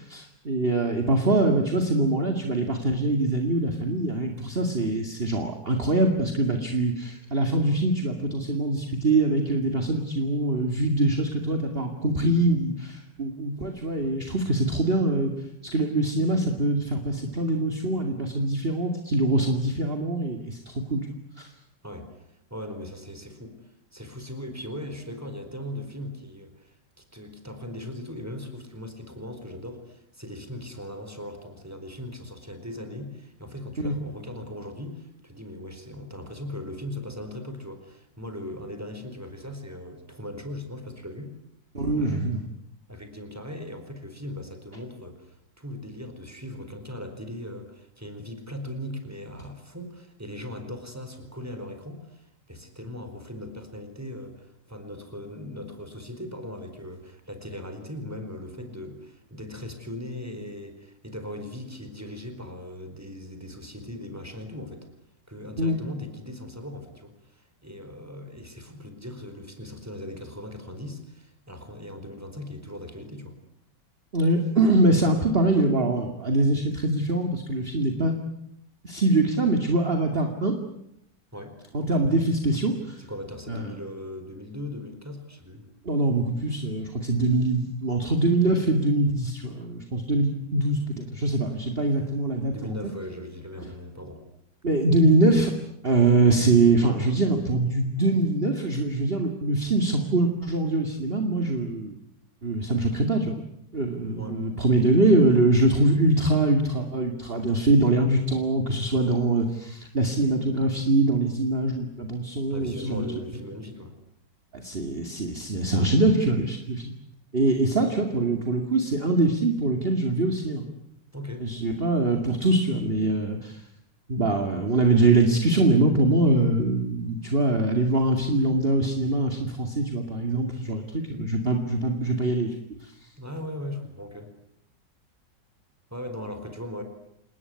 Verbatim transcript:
Et, euh, et parfois, bah, tu vois, ces moments-là, tu vas les partager avec des amis ou de la famille. Et rien que pour ça, c'est c'est genre incroyable parce que bah, tu, à la fin du film, tu vas potentiellement discuter avec euh, des personnes qui ont euh, vu des choses que toi, tu n'as pas compris ou, ou, ou quoi, tu vois. Et je trouve que c'est trop bien euh, parce que le, le cinéma, ça peut faire passer plein d'émotions à des personnes différentes qui le ressentent différemment et, et c'est trop cool, tu vois. Ouais, ouais, non, mais ça, c'est c'est fou. C'est fou, c'est fou. Et puis, ouais, je suis d'accord, il y a tellement de films qui, euh, qui te, qui t'apprennent des choses et tout. Et même, je trouve que moi, ce qui est trop marrant, ce que j'adore, c'est les films qui sont en avance sur leur temps. C'est-à-dire des films qui sont sortis il y a des années. Et en fait, quand tu les Mm. regardes encore aujourd'hui, tu te dis, mais ouais, c'est- t'as l'impression que le film se passe à notre époque, tu vois. Moi, le, un des derniers films qui m'a fait ça, c'est euh, Truman Show, justement, je sais pas si tu l'as vu, Oui, oui, je- avec Jim Carrey. Et en fait, le film, bah, ça te montre euh, tout le délire de suivre quelqu'un à la télé euh, qui a une vie platonique, mais à fond. Et les gens adorent ça, sont collés à leur écran. Et c'est tellement un reflet de notre personnalité, euh, enfin de notre, notre société, pardon, avec euh, la télé-réalité, ou même euh, le fait de, d'être espionné et, et d'avoir une vie qui est dirigée par euh, des, des sociétés, des machins et tout, en fait. Que indirectement, Mm. t'es guidé sans le savoir, en fait, tu vois. Et, euh, et c'est fou de te dire que le film est sorti dans les années quatre-vingts quatre-vingt-dix, alors qu'on est en deux mille vingt-cinq, il est toujours d'actualité, tu vois. Ouais. Mais c'est un peu pareil, euh, bon, alors, à des échelles très différentes parce que le film n'est pas si vieux que ça, mais tu vois Avatar un Ouais. en termes d'effets spéciaux. C'est quoi, Avatar? C'est deux mille, euh, deux mille deux, deux mille quatre? Je sais plus. Non, non, beaucoup plus. euh, je crois que c'est deux mille, entre deux mille neuf et deux mille dix, tu vois. Je pense deux mille douze peut-être. Je sais pas, j'ai pas exactement la date en deux mille neuf, tête. ouais, je, je dis la merde, pardon. Mais deux mille neuf, euh, c'est. Enfin, je veux dire, pour du deux mille neuf, je, je veux dire, le, le film sort aujourd'hui au cinéma, moi, je, euh, ça me choquerait pas, tu vois. Ouais. Euh, premier degré, euh, le- je le trouve ultra, ultra, ultra bien fait dans l'air du temps, que ce soit dans euh, la cinématographie, dans les images, la bande Ah, son, ce visuellement, genre le, de. le film est magnifique, ouais. Ah, C'est c'est- c'est- c'est un chef-d'œuvre, tu vois, le, fi- le film. Et, et ça, tu vois, pour le, pour le coup, c'est un des films pour lequel je vais au cinéma. Ok. Je ne sais pas euh, pour tous, tu vois, mais euh, bah, on avait déjà eu la discussion, mais moi, pour moi, euh, tu vois, aller voir un film lambda au cinéma, un film français, tu vois, par exemple, ce genre de truc, je vais pas, je vais pas, je vais pas y aller. Ah, ouais, ouais, je comprends, ok. Ouais, ouais, non, alors que tu vois, moi,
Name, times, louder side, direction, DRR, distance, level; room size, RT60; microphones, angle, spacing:
voice 1, 0.1-15.3 15.6-21.1 21.4-21.5 33.8-33.9 41.7-42.4 65.6-65.8 74.1-78.1 78.8-80.6 81.7-83.0 83.5-83.7 85.8-92.7 94.6-95.5 95.8-102.0 102.4-103.4 103.7-113.0 114.5-116.9 117.3-120.6 121.4-123.6 124.1-132.5 132.8-132.9, right 2 dB, 30° right, 4 dB, 2.6 m, -23 dB
voice 2, 21.8-23.6 23.9-41.4 41.9-42.2 42.9-64.9 65.3-73.4 81.3-81.6 83.0-85.7 92.5-94.2 104.1-104.5 112.5-114.0 121.1-121.5 133.2-134.4 135.9-136.8, left 1 dB, 10° right, 7 dB, 4.5 m, -39 dB
28.0 x 20.0 x 9.7 m, 0.75 s
omnidirectional pair, 1.9 m